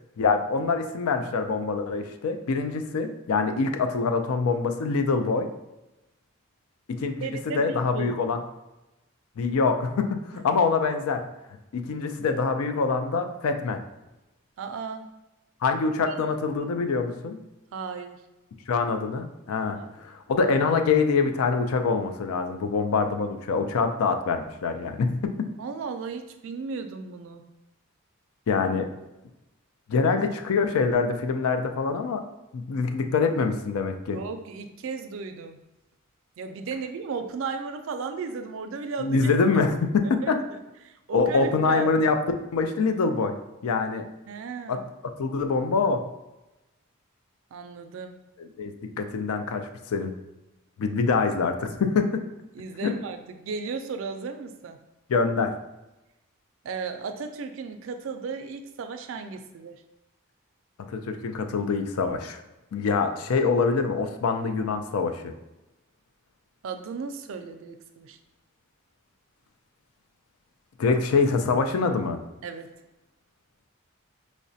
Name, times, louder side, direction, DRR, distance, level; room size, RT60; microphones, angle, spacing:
voice 1, 0.2-5.5 6.9-8.4 9.4-11.2 11.7-13.8 15.6-17.4 18.7-25.3 28.5-28.9 29.9-32.2 32.5-34.2 39.0-39.8 40.1-40.4 41.1-42.2 42.5-43.4 43.6-44.0 44.7-44.8 45.2-46.0 48.4-48.7 49.0-49.6 49.9-50.1 50.8-52.2 52.8-52.9 55.1-55.5 60.9-62.4 62.7-65.2 70.8-72.2, left 4 dB, 90° left, 6 dB, 0.4 m, -25 dB
voice 2, 7.2-8.2 14.6-15.1 16.1-16.3 17.7-18.2 19.7-19.9 25.6-27.4 34.1-35.6 36.4-39.6 40.2-42.0 44.3-44.8 47.5-48.2 52.5-54.8 56.6-59.8 66.6-68.2 72.4-72.7, right 5 dB, 65° right, 7 dB, 0.3 m, -35 dB
4.7 x 2.1 x 2.6 m, 0.98 s
head